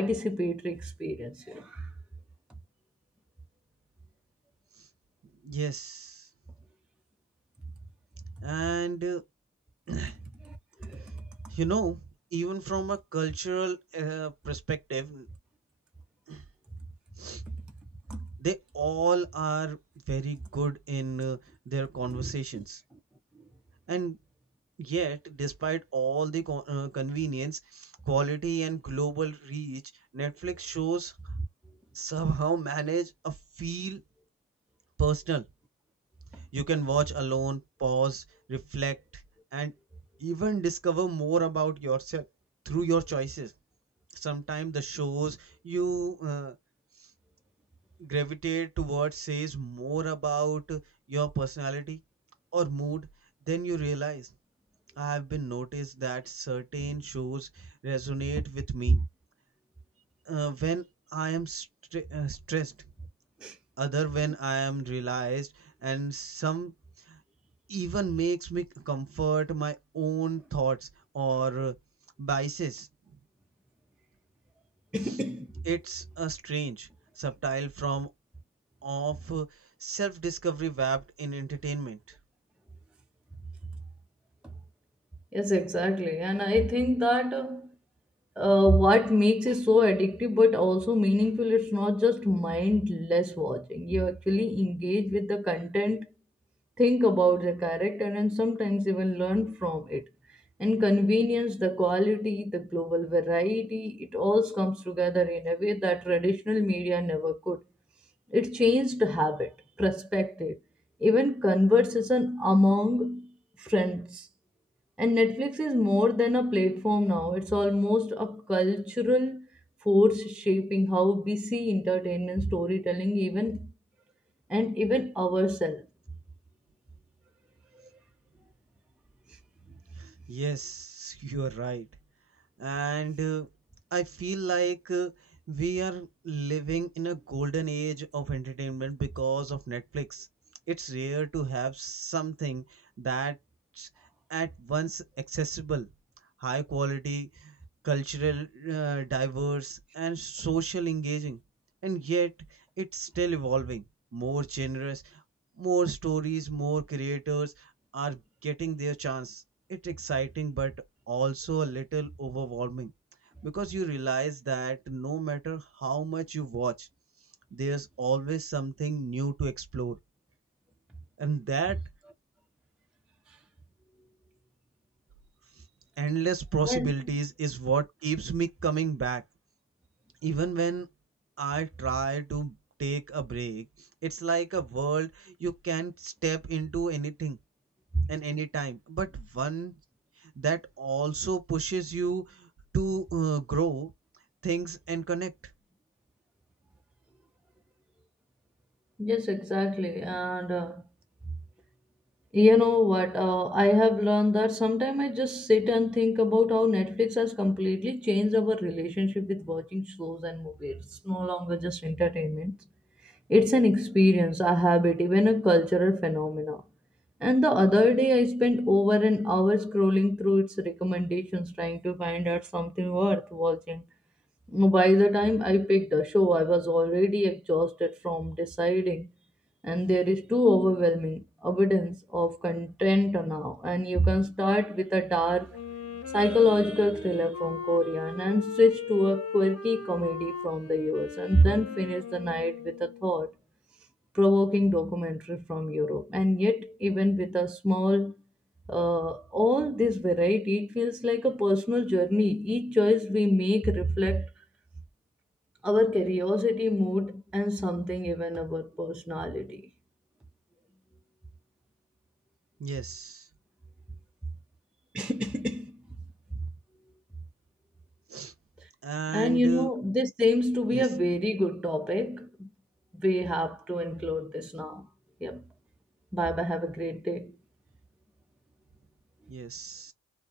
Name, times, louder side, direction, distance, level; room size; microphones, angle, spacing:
voice 1, 0.0-1.8 10.8-11.0 18.1-18.2 63.4-63.6 74.9-75.5 85.3-87.7 88.4-96.1 96.8-100.1 100.6-107.6 108.3-109.5 109.8-110.6 111.0-113.3 113.6-114.3 115.0-119.5 119.9-123.7 124.5-125.8 176.7-176.9 187.9-188.1 199.0-200.8 202.3-210.8 211.0-212.6 213.3-216.6 217.2-223.8 224.5-229.1 229.6-235.6 236.1-243.3 244.1-248.1 248.7-254.3 255.6-259.6 264.9-265.7 269.1-272.5 273.0-274.9 275.2-275.4 276.1-277.4, left 1 dB, 5° right, 0.4 m, -25 dB
voice 2, 5.4-6.3 8.4-9.2 9.9-10.2 11.5-12.0 12.3-15.3 16.3-16.4 17.2-17.4 18.4-19.8 20.1-21.4 21.7-22.8 23.9-24.2 24.8-29.8 30.1-31.1 31.9-34.0 35.0-35.4 36.5-38.2 38.5-39.0 39.5-39.7 40.2-42.2 42.7-43.5 44.1-46.5 48.0-50.8 51.1-52.0 52.5-53.1 53.5-54.3 55.0-59.0 60.3-60.8 61.1-62.7 63.8-66.7 67.1-67.2 67.7-70.9 71.1-71.7 72.2-72.9 75.0-75.2 75.6-76.9 77.2-78.1 78.8-79.5 79.8-82.0 130.0-131.9 132.6-133.5 133.9-135.1 135.5-140.3 140.7-143.4 143.8-143.9 144.3-145.9 146.4-147.5 147.8-151.4 151.8-152.3 152.8-153.8 154.1-155.2 155.6-159.4 159.7-160.7 161.1-162.9 163.4-166.9 167.5-170.0 171.2-171.8 176.0-179.2 180.2-180.9 181.4-183.7 184.0-187.4 188.1-189.7 190.2-192.5 192.7-193.9 194.4-195.3 262.6-263.3 268.1-268.3 268.8-269.7 270.7-270.9 279.3-279.9, right 6 dB, 35° right, 0.7 m, -31 dB
Wind instrument woodwind instrument, 235.5-243.2, left 5 dB, 40° left, 0.9 m, -38 dB
2.4 x 2.0 x 2.6 m
supercardioid pair, 50°, 41 cm